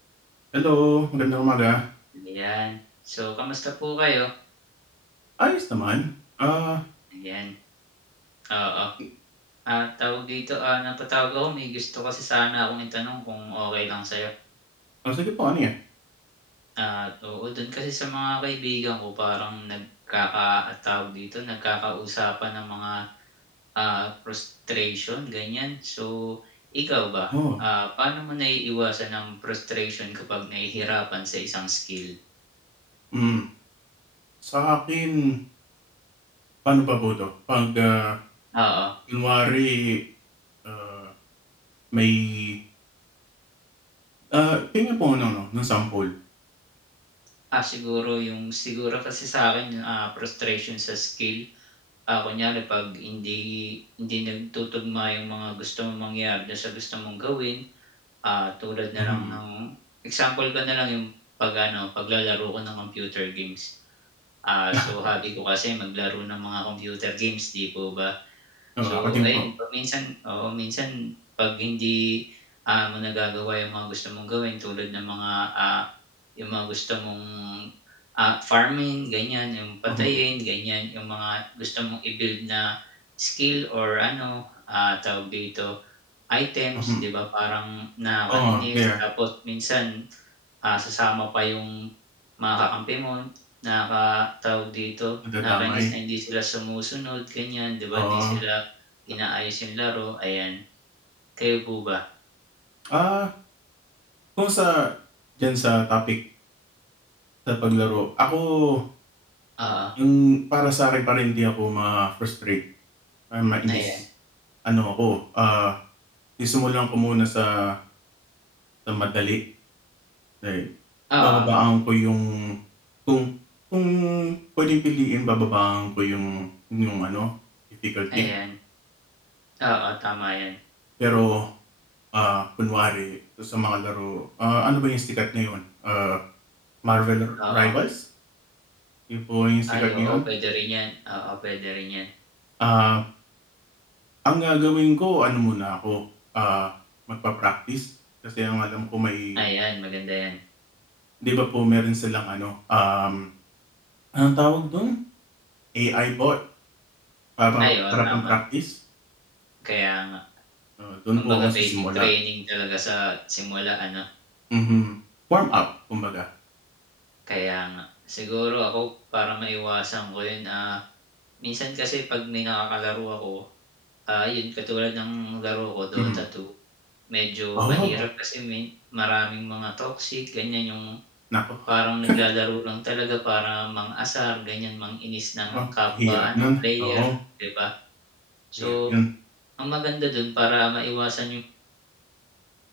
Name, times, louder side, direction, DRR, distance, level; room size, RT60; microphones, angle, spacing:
voice 1, 0.5-1.8 5.4-6.1 6.4-6.8 15.0-15.7 27.3-27.6 33.1-33.4 34.4-35.4 36.6-38.2 39.1-40.0 40.6-41.1 41.9-42.6 44.3-46.1 59.0-59.4 64.7-64.9 68.8-69.4 79.9-80.2 86.9-87.0 88.3-89.0 95.3-95.9 97.9-98.4 102.9-103.3 104.4-104.9 105.4-106.2 107.5-108.8 110.0-112.6 113.3-113.8 114.6-115.8 116.4-117.8 118.9-119.4 120.4-120.7 121.2-122.6 123.1-123.3 123.7-127.3 127.9-128.3 131.0-131.5 132.1-136.2 136.8-137.9 139.1-140.2 142.6-143.0 144.2-146.0 146.3-146.7 147.2-147.9 148.2-149.4 151.2-153.3 154.1-155.0 155.7-156.4 157.4-158.7 160.8-162.1 164.5-165.0 165.3-166.3 176.0-176.2 177.6-178.0 181.3-181.4 182.0-182.2 185.5-185.7 186.0-187.1 188.6-189.1, equal, 30° right, -1 dB, 0.7 m, -22 dB
voice 2, 2.1-2.8 3.0-4.3 7.1-7.5 8.5-8.9 9.7-14.3 16.8-23.0 23.8-26.4 26.7-32.1 38.5-38.9 47.5-51.4 52.1-57.6 58.2-59.7 60.0-61.1 61.4-63.7 64.4-68.2 68.8-71.1 71.4-72.4 72.7-75.9 76.4-77.7 78.1-82.8 83.2-85.7 86.3-90.0 90.6-91.9 92.4-93.3 93.6-98.6 99.1-100.6 101.4-102.0 109.6-110.0 113.7-114.0 121.1-121.5 128.1-128.5 129.6-130.6 137.4-137.7 139.7-142.1 149.4-150.4 157.6-158.3 159.6-160.2 161.1-164.0 167.3-170.8 171.4-173.5 174.1-176.5 177.1-181.0 181.7-187.1 187.4-187.7 188.5-188.9 189.6-191.4, right 1 dB, 85° right, -1 dB, 1.0 m, -27 dB
2.4 x 2.4 x 3.1 m, 0.36 s
head